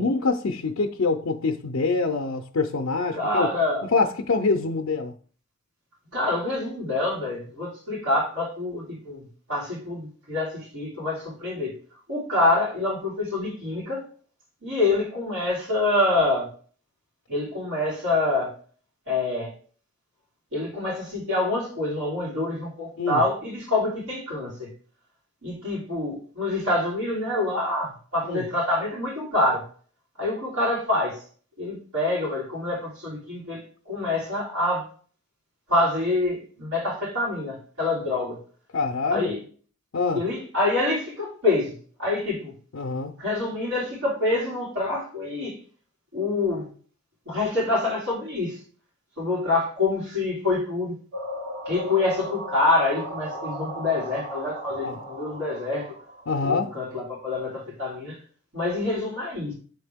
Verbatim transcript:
Nunca assisti. O que, que é o contexto dela, os personagens? Cara, vamos falar, o que, que é o resumo dela? Cara, o resumo dela, velho, vou te explicar pra tu, tipo, tá, se tu quiser assistir, tu vai se surpreender. O cara, ele é um professor de química e ele começa, ele começa, é, ele começa a sentir algumas coisas, algumas dores no corpo e tal, e descobre que tem câncer. E tipo, nos Estados Unidos, né, lá, pra fazer hum. tratamento é muito caro. Aí o que o cara faz? Ele pega, velho, como ele é professor de química, ele começa a fazer metafetamina, aquela droga. Caralho. Aí, ah. ele, aí ele fica preso. Aí, tipo, uhum. resumindo, ele fica preso no tráfico e o, o resto da série é sobre isso. Sobre o tráfico, como se foi tudo. Ele conhece outro cara, aí começa, eles vão pro deserto, tá ligado? Fazer um no deserto, uhum. um canto lá pra fazer a metafetamina. Mas em resumo é isso.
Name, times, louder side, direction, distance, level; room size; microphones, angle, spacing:
voice 1, 0.0-3.5 3.8-5.1 23.0-23.2 28.2-28.5 38.7-39.3 39.9-40.2 42.7-43.1 54.8-55.0 56.3-56.8, left 4 dB, 75° left, 0.5 m, -25 dB
voice 2, 3.1-3.9 6.1-11.8 12.1-14.1 14.6-16.5 17.3-18.5 19.1-19.5 20.5-24.7 25.4-29.6 30.2-31.2 31.6-34.9 35.7-38.4 39.1-39.4 40.1-41.7 42.0-42.5 43.2-45.6 46.1-46.7 47.2-48.6 49.2-50.9 51.6-56.0 56.4-58.2 58.5-59.5, left 2 dB, 70° right, 3.2 m, -26 dB
sound 1, 51.1-56.9, equal, 45° right, 2.2 m, -36 dB
8.2 x 3.6 x 3.5 m
head